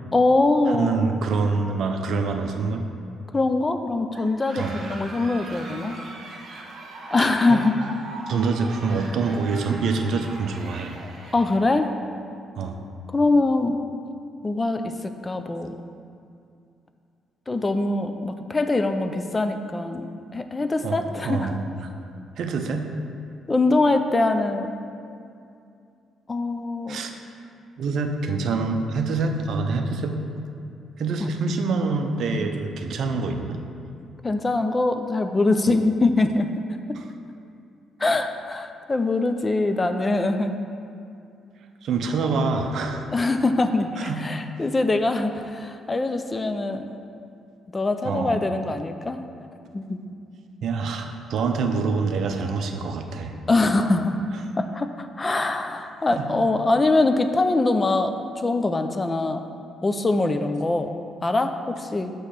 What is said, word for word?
어, 하는 그런 만 그럴 만한 선물? 그런 거? 그럼 전자제품 이런 걸 선물해줘야 되나? 어? 전자제품 어떤 거? 얘, 전, 얘 전자제품 좋아해. 아, 그래? 어. 그러면 뭐가 있을까? 뭐, 또 너무 막 패드 이런 건 비싸니까. 헤, 어, 헤드셋? 어. 헤드셋? 운동할 때 하는, 어, 헤드셋 괜찮은, 헤드셋? 아, 근데 헤드셋, 헤드셋 삼십만 원대에 좀 괜찮은 거 있나? 괜찮은 거 잘 모르지. 잘 모르지, 나는. 좀 찾아봐. 이제 내가 알려줬으면은 너가 찾아봐야 되는 거 어. 아닐까? 야, 너한테 물어본 내가 잘못인 것 같아. 아, 어, 아니면 비타민도 막 좋은 거 많잖아. 오쏘물 이런 거. 알아? 혹시?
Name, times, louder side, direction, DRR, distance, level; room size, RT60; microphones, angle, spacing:
voice 1, 0.1-0.9 3.3-6.0 7.1-7.7 11.3-11.9 13.1-13.8 14.4-15.7 17.5-21.5 23.5-24.7 26.3-27.0 34.2-36.5 36.9-37.0 38.0-40.5 43.1-46.9 47.7-49.2 49.7-50.0 53.5-54.2 54.6-59.4 59.8-60.9 61.2-62.1, left 2 dB, 25° left, 7 dB, 0.4 m, -23 dB
voice 2, 0.7-2.9 4.6-4.8 7.2-7.6 8.3-11.0 12.6-12.8 20.8-21.9 22.4-22.9 26.9-27.1 27.8-30.2 31.0-33.6 35.7-35.8 36.9-37.1 41.8-43.1 44.0-44.2 48.0-48.4 50.6-53.3 54.3-54.4 56.1-56.2, right 4 dB, 70° right, 5 dB, 0.5 m, -26 dB
sound 1, 4.1-12.0, right 2 dB, 55° right, 0.9 m, -40 dB
6.4 x 3.0 x 5.7 m, 2.5 s
cardioid pair, 90°, 0 cm